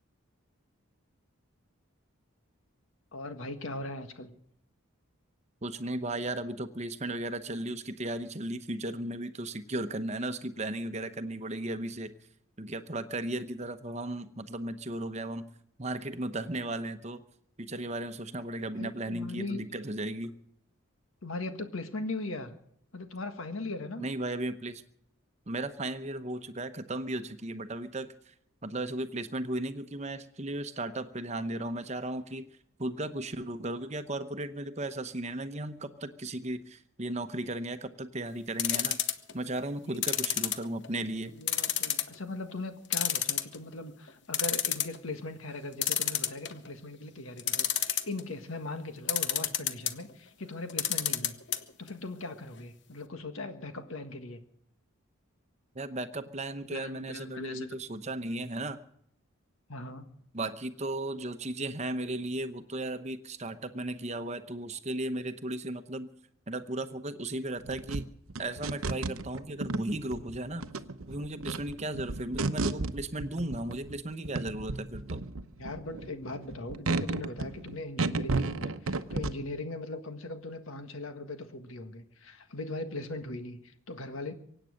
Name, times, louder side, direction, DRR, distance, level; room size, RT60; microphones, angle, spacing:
voice 1, 3.1-4.3 18.8-19.6 21.2-22.5 22.9-24.1 39.8-40.0 41.3-51.3 51.8-54.4 56.7-57.7 59.7-60.2 75.6-84.3, left 2 dB, 75° left, 8 dB, 1.6 m, -39 dB
voice 2, 5.6-12.1 12.6-15.5 15.8-17.2 17.6-20.4 24.0-24.8 25.5-28.3 28.6-32.5 32.8-39.0 39.3-41.3 55.7-58.8 60.3-66.1 66.5-68.1 68.4-70.7 71.1-75.3, right 1 dB, 30° right, 10 dB, 0.9 m, -35 dB
sound 1, 38.6-39.3 40.0-41.0 41.5-42.1 42.5-42.6 42.9-43.7 44.1-44.2 44.3-45.0 45.8-46.7 47.4-48.2 49.1-49.9 50.7-51.6 51.9-52.0 52.2-52.3, left 11 dB, 55° left, 1.0 m, -28 dB
sound 2, 67.6-74.0 74.2-79.3, right 3 dB, 85° right, 0.8 m, -33 dB
24.0 x 9.0 x 6.5 m, 0.70 s
head